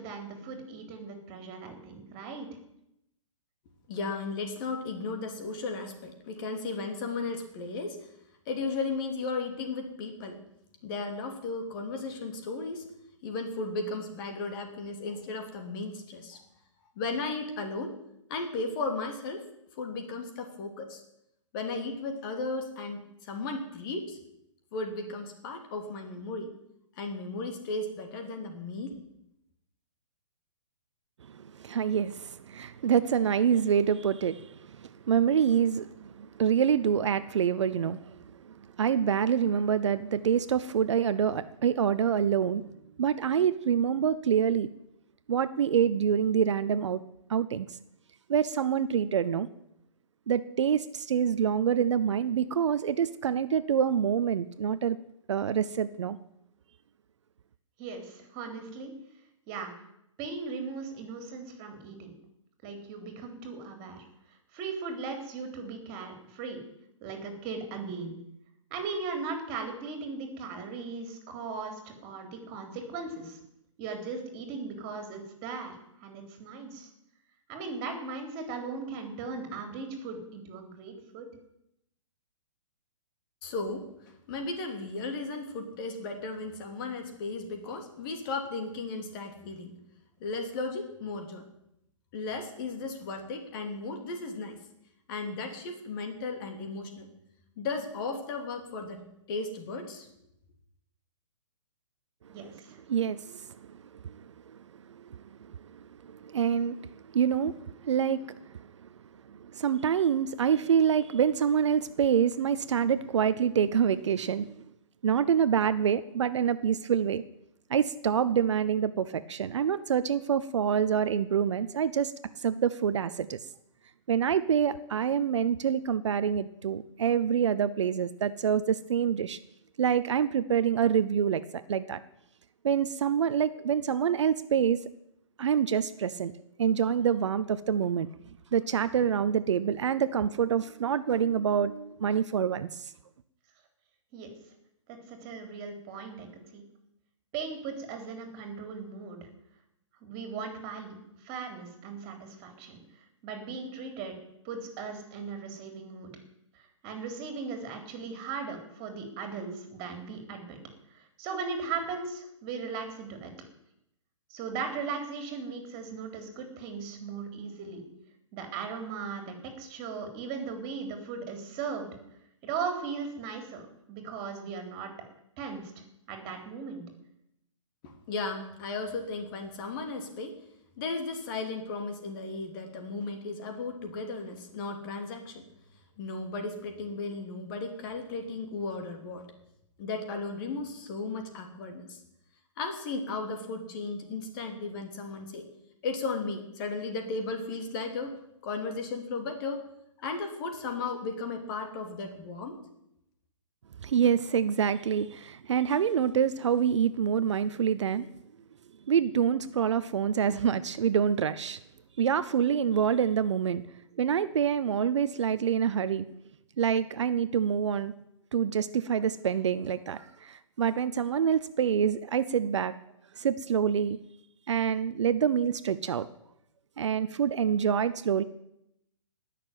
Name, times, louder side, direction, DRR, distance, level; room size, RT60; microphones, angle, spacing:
voice 1, 0.0-2.5 57.8-58.9 59.5-59.7 60.2-62.1 62.6-64.0 64.5-66.6 67.0-68.2 68.7-73.4 73.8-76.9 77.5-81.3 102.3-102.8 144.1-144.3 144.9-146.6 147.3-149.2 150.0-154.2 154.4-156.1 156.5-160.6 160.9-163.3 164.3-167.8 168.3-171.9 172.4-173.6 173.9-174.9 175.4-175.6 176.1-176.8, right 5 dB, 30° right, 5 dB, 3.6 m, -38 dB
voice 2, 3.9-8.1 8.4-10.4 10.8-12.9 13.2-16.4 17.0-18.0 18.3-19.4 19.7-21.0 21.5-24.2 24.7-26.5 27.0-29.0 83.4-89.7 90.2-91.5 92.1-94.6 95.1-97.1 97.6-99.0 99.3-100.1 177.8-180.4 180.8-185.4 186.0-189.3 189.8-192.0 192.6-195.5 195.8-199.7 200.0-202.6, left 3 dB, 40° left, 4 dB, 3.2 m, -35 dB
voice 3, 31.3-42.7 43.0-44.7 45.3-47.0 47.3-47.8 48.3-49.5 50.3-55.0 55.3-56.2 102.9-103.6 104.0-104.3 104.9-108.7 109.3-114.5 115.0-117.2 117.7-122.1 122.4-123.4 124.1-129.4 129.8-132.0 132.6-134.8 135.4-136.3 136.6-138.1 138.5-142.9 203.8-208.1 208.9-211.6 212.0-213.6 214.0-216.1 216.6-217.9 218.3-222.7 223.2-224.0 224.5-226.1 226.8-228.2, right 8 dB, 65° right, 14 dB, 0.7 m, -26 dB
19.0 x 6.8 x 9.3 m, 0.80 s
figure-of-eight pair, 125°, 17 cm